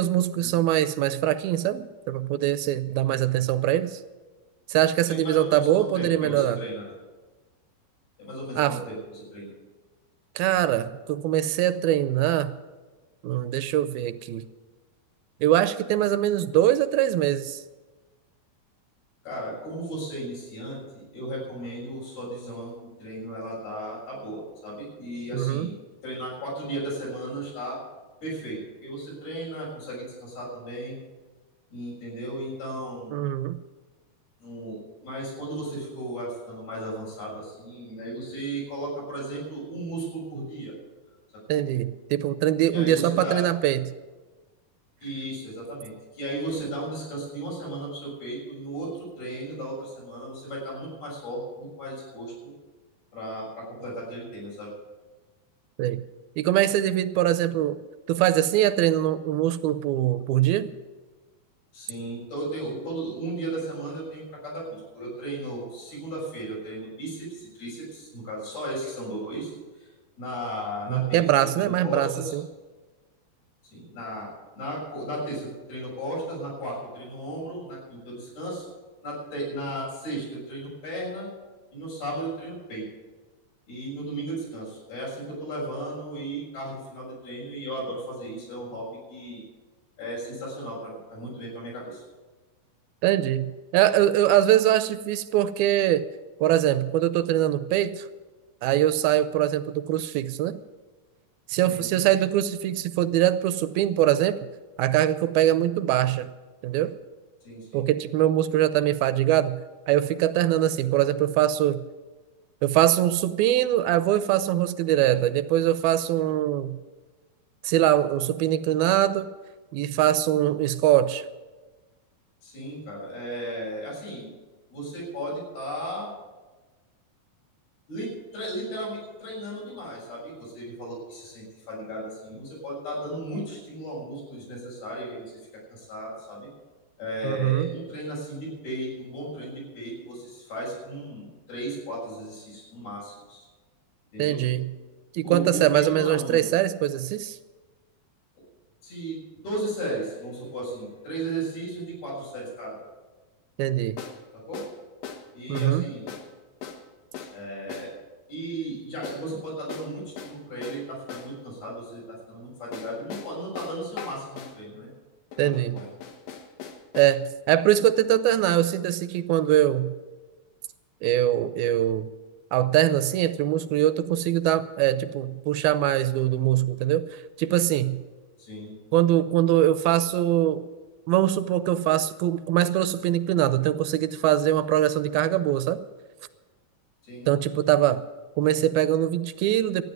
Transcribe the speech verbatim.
os músicos são mais, mais fraquinhos, sabe? Pra poder ser, dar mais atenção pra eles. Você acha que essa Tem mais divisão ou tá menos boa ou quanto poderia tempo pra você melhorar? treinar? Tem mais ou menos quanto Ah, tempo que você treina? cara, eu comecei a treinar. hum, deixa eu ver aqui. Eu acho que tem mais ou menos dois a três meses. Cara, como você é iniciante, eu recomendo sua adesão ao treino, ela tá, tá boa, sabe? E assim, Uhum. treinar quatro dias da semana está perfeito, porque você treina, consegue descansar também, entendeu? Então, Uhum. no- mas quando você ficou ficando mais avançado assim, aí você coloca, por exemplo, um músculo por dia, sacou? Entendi. Tipo, um, trein de- E um aí dia só você pra dá treinar peito. isso, exatamente. Que aí você dá um descanso de uma semana pro seu peito e no outro treino da outra semana você vai estar muito mais forte, muito mais disposto para para completar aquele treino, sabe? Sei. E como é que você divide, por exemplo, tu faz assim, é treino no- um músculo por, por dia? Sim, então eu tenho todo um dia da semana eu tenho para cada músculo. Eu treino segunda-feira, eu treino bíceps e tríceps, no caso só esses que são dois. Na, na Que é terça eu braço, né? treino Mais braço, costas, assim. sim. Na, na, co- na terça eu treino costas, na quarta eu treino ombro, na quinta eu descanso, na, te- na sexta eu treino perna e no sábado eu treino peito. E no domingo eu descanso. É assim que eu tô levando e carro de final de treino e eu adoro fazer isso, é um hobby que é sensacional para mim, faz muito bem para minha cabeça. Entendi. É, Eu, eu- às vezes eu acho difícil porque, por exemplo, quando eu tô treinando peito, aí eu saio, por exemplo, do crucifixo, né? Se eu, se Uhum. eu sair do crucifixo e for direto pro supino, por exemplo, a carga que eu pego é muito baixa, entendeu? Sim, sim. Porque, tipo, meu músculo já tá meio fadigado, aí eu fico alternando assim, por exemplo, eu faço, eu faço um supino, aí eu vou e faço um rosca direta, aí depois eu faço um, sei lá, um supino inclinado e faço um Scott. Sim, cara. É, assim, você pode estar literalmente treinando demais, sabe? Você me falou que se sente fadigado assim. Você pode estar dando muito estímulo ao músculo desnecessário e aí você fica cansado, sabe? É, um Uhum. treino assim de peito, um bom treino de peito, você se faz com três, quatro exercícios no máximo, entendeu? Entendi. E quantas O, o séries? Mais ou peito menos umas três não. séries, coisa assim? Se doze séries, vamos supor assim, três exercícios de quatro séries cada, Entendi. sacou? E assim, Uhum. É, e já você pode estar dando muito estímulo para ele, ele está ficando muito cansado, você está ficando muito fatigado, não pode não tá dando o seu máximo no treino, né? Isso não Entendi. recomendo. É, é por isso que eu tento alternar. Eu sinto assim que quando eu, eu, eu alterno assim entre um músculo e outro, eu consigo dar, é, tipo, puxar mais do, do músculo, entendeu? Tipo assim, Sim, quando, quando eu faço, vamos supor que eu faço, co- começo pelo supino inclinado, eu tenho conseguido fazer uma progressão de carga boa, sabe? sim, Então, tipo, eu tava, comecei pegando vinte quilos,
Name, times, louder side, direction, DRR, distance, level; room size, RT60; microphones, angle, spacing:
voice 1, 0.0-4.0 4.7-6.6 8.6-8.8 10.4-12.5 13.2-14.5 15.4-17.6 25.3-25.7 33.1-33.6 41.5-43.8 55.8-56.0 56.4-57.8 58.1-60.7 70.9-72.4 93.0-96.1 96.4-98.1 98.6-100.6 101.5-104.4 104.8-106.3 106.6-106.9 107.7-109.6 109.9-111.8 112.6-116.8 117.6-119.3 119.7-121.3 137.2-137.7 144.2-144.7 145.1-147.4 153.6-154.0 155.5-155.8 165.4-165.8 166.9-169.9 171.0-172.1 172.5-178.0 178.9-180.6 181.1-185.8 187.3-188.0 188.4-189.8, right 13 dB, 80° right, 14 dB, 2.3 m, -23 dB
voice 2, 5.1-6.9 8.2-9.5 19.2-25.7 26.0-27.8 28.2-31.0 31.7-33.1 34.4-40.7 41.5-41.7 42.7-43.4 45.0-52.5 53.1-54.7 61.7-69.9 70.2-72.4 73.6-78.7 79.0-81.3 81.7-82.9 83.7-89.4 90.0-92.0 101.7-101.9 107.4-107.9 122.4-124.3 124.7-126.1 127.9-135.3 135.7-136.5 137.0-143.5 144.1-144.4 145.2-146.5 148.8-152.7 154.5-154.6 155.3-156.1 157.3-157.9 158.3-164.9 165.4-165.9 178.4-178.8 187.0-187.3, right 1 dB, 85° left, -4 dB, 8.5 m, -35 dB
sound 1, 150.0-150.2 154.0-154.2 154.5-154.8 155.0-155.3 155.5-155.8 156.1-156.3 156.6-156.8 157.1-157.4 157.7-157.9 159.0-159.3 159.7-161.3 162.7-164.6 165.3-167.2, left 7 dB, 70° left, 2.8 m, -40 dB
13.5 x 9.7 x 9.3 m, 1.3 s
omnidirectional pair, 4.3 m